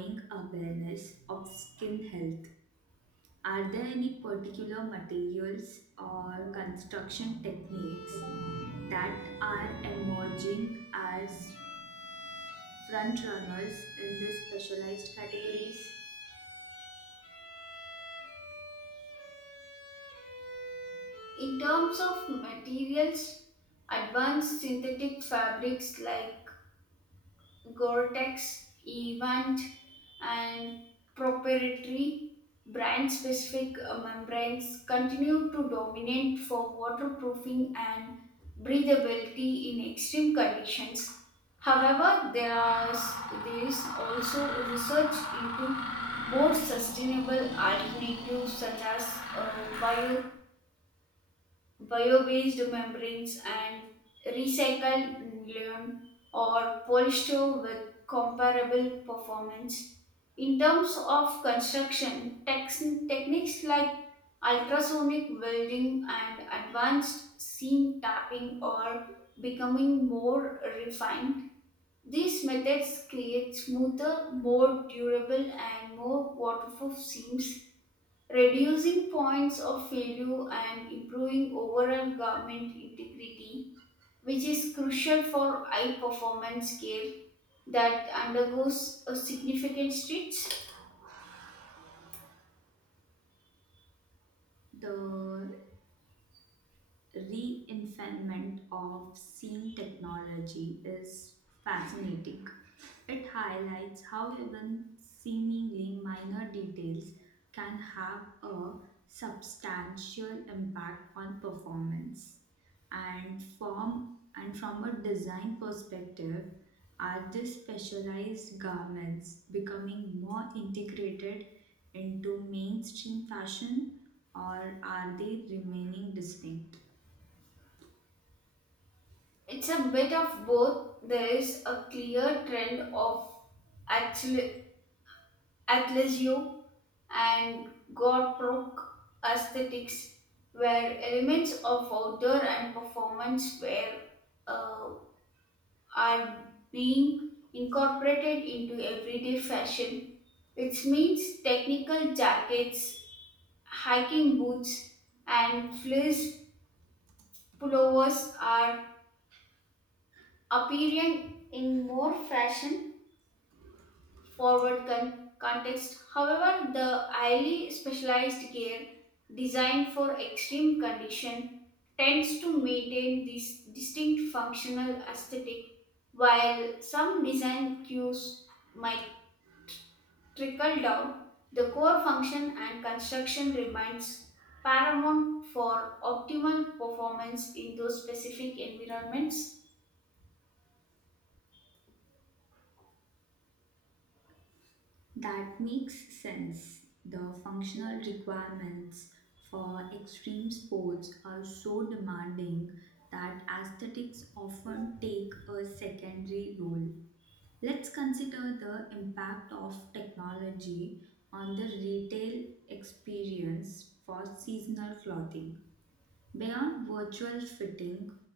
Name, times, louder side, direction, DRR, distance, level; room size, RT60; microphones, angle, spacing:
voice 1, 0.0-2.4 3.4-16.0 83.3-83.4 90.4-92.4 94.7-95.6 96.3-96.4 97.1-101.3 101.7-104.9 105.2-107.3 107.5-108.8 109.1-112.3 112.9-116.5 117.0-121.4 121.9-124.0 124.3-126.7 127.8-127.9 159.3-159.4 160.1-160.3 163.5-164.4 178.7-179.1 179.5-179.8 183.4-183.8 184.4-184.7 192.5-192.6 195.1-196.8 197.0-199.1 199.5-207.0 207.6-210.9 211.3-215.5 216.3-218.3, right 4 dB, 70° right, 6 dB, 0.3 m, -39 dB
Bowed string instrument, 7.7-22.5, equal, 75° left, 1.1 m, -46 dB
voice 2, 21.4-23.3 23.9-26.3 27.6-28.6 28.9-30.7 31.2-32.1 32.7-38.1 38.6-41.1 41.6-45.7 46.2-50.2 51.8-53.8 54.2-55.9 56.3-57.8 58.1-59.8 60.4-63.9 64.4-69.0 69.4-71.4 72.0-77.5 78.3-83.6 84.2-87.1 87.7-90.5 129.5-130.7 131.0-133.2 133.9-134.5 135.1-135.2 135.7-136.5 137.1-137.6 137.9-138.6 139.2-140.0 140.5-144.0 144.5-144.9 145.9-146.4 146.7-147.1 147.5-150.0 150.6-153.2 153.7-154.8 155.3-156.3 157.6-158.8 160.5-161.2 161.5-162.8 164.4-165.1 165.4-168.8 169.3-171.4 172.0-175.6 176.1-178.3 178.7-179.0 179.7-179.8 180.4-181.1 181.5-184.2 184.6-185.3 185.5-189.5, equal, 5° left, -3 dB, 0.4 m, -30 dB
Mechanisms, 41.0-41.1 41.6-42.0 42.4-50.3, left 1 dB, 55° left, 0.5 m, -38 dB
2.5 x 2.2 x 2.2 m, 0.67 s
head